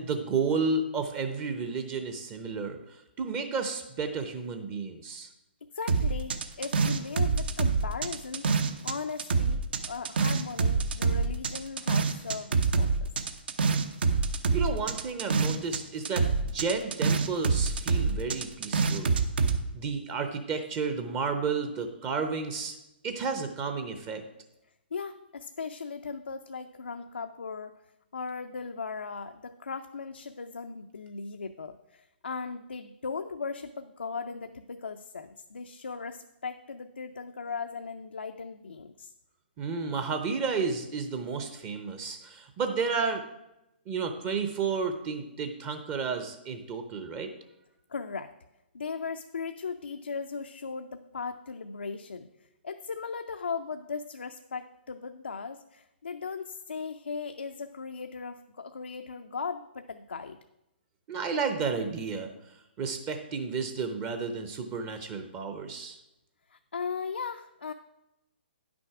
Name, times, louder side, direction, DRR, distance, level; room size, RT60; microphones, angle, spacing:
voice 1, 0.0-5.3 14.5-19.1 19.7-22.7 23.0-24.2 39.6-43.2 43.9-47.3 61.1-66.0, right 5 dB, 25° right, 6 dB, 0.7 m, -32 dB
voice 2, 5.7-8.5 8.8-9.6 9.9-13.1 24.9-27.7 28.1-39.1 47.9-48.3 48.7-60.4 66.5-67.7, left 5 dB, 90° left, 6 dB, 0.5 m, -38 dB
sound 1, 5.9-8.9 9.2-15.8 16.0-19.6, right 4 dB, 65° right, 0.9 m, -26 dB
9.5 x 6.1 x 4.7 m, 0.91 s
hypercardioid pair, 140°, 6 cm